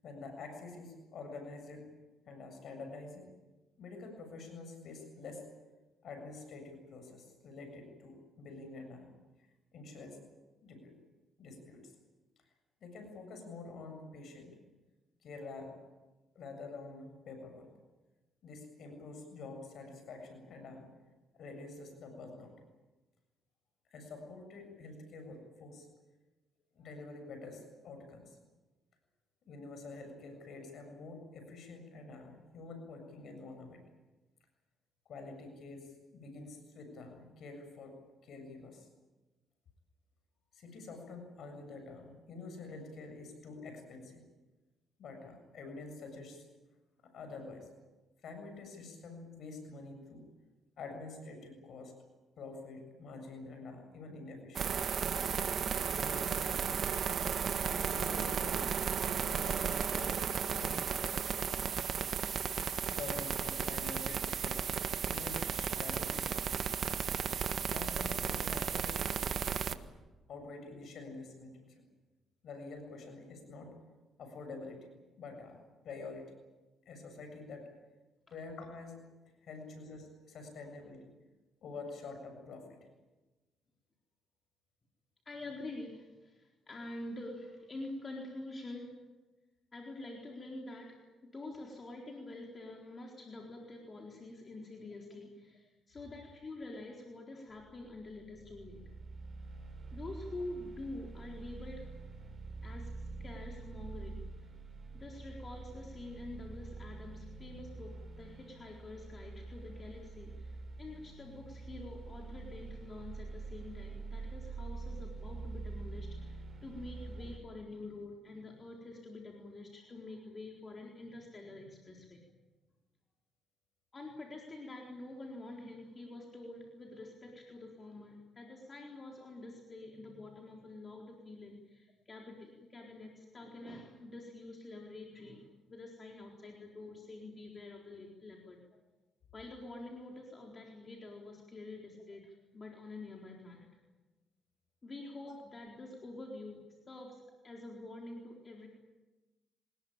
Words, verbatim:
When the access is organized and standardized, medical professionals face less administrative process related to billing and uh, insurance disputes. They can focus more on patient care rather than paperwork. This improves job satisfaction and uh, reduces the burnout. A supported healthcare workforce delivering better outcomes. Universal healthcare creates a more efficient and uh, human working environment. Quality care begins with uh, care for caregivers. Cities often argue that uh, universal healthcare is too expensive, but uh, evidence suggests otherwise. Fragmented systems waste money through administrative cost, profit, margin, and uh, even inefficiency. Outweigh initial investment itself. The real question is not affordability, but uh, priority. A society that prioritizes health chooses sustainability over short-term profit. I agree. And uh, in conclusion, I would like to bring that those assaulting welfare must develop their policies insidiously so that few realize what is happening until it is too late. Those who do are labeled as scaremongering. This recalls the scene in Douglas Adams' famous book, The Hitchhiker's Guide to the Galaxy, in which the book's hero, Arthur Dent, learns at the same time that his house is about to be demolished to make way for a new road, and the earth is to be demolished to make way for an interstellar expressway. On protesting that no one wanted him, he was told, with respect to the former, that the sign was on display in the bottom of a locked ceiling cabinet, cabinet stuck in a disused lavatory, with a sign outside the door saying, "Beware of the le- leopard," while the warning notice of that gator was clearly displayed, but on a nearby planet. We hope that this overview serves as a warning to every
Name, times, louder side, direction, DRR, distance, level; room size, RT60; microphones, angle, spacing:
voice 1, 0.0-1.9 2.3-3.3 3.8-5.4 6.0-9.1 9.4-10.2 10.6-10.9 11.4-11.9 12.8-14.6 15.2-15.8 16.3-17.7 18.4-20.9 21.3-22.5 23.9-25.9 26.7-28.4 29.5-33.8 35.1-37.9 38.2-38.9 40.5-44.2 45.0-46.4 47.0-47.7 48.2-50.2 50.8-51.9 52.4-54.8 55.9-56.8 57.7-58.8 59.2-60.3 60.5-61.4 62.9-64.6 65.0-66.5 67.6-68.9 70.3-71.8 72.4-73.7 74.2-75.6 75.8-76.2 76.9-77.7 78.3-79.0 79.4-81.0 81.6-82.8 145.3-145.4, left 3 dB, 65° left, 5 dB, 7.3 m, -47 dB
sound 1, 54.5-69.7, right 7 dB, 55° right, 1.4 m, -34 dB
voice 2, 85.3-89.0 89.7-98.9 99.9-101.9 102.6-104.5 104.9-122.2 123.9-138.6 139.3-143.7 144.8-148.7, left 2 dB, 35° left, 0 dB, 4.1 m, -47 dB
sound 2, 97.5-117.4, right 3 dB, 40° right, 6.2 m, -46 dB
25.5 x 20.0 x 8.9 m, 1.2 s
cardioid pair, 90°, 0 cm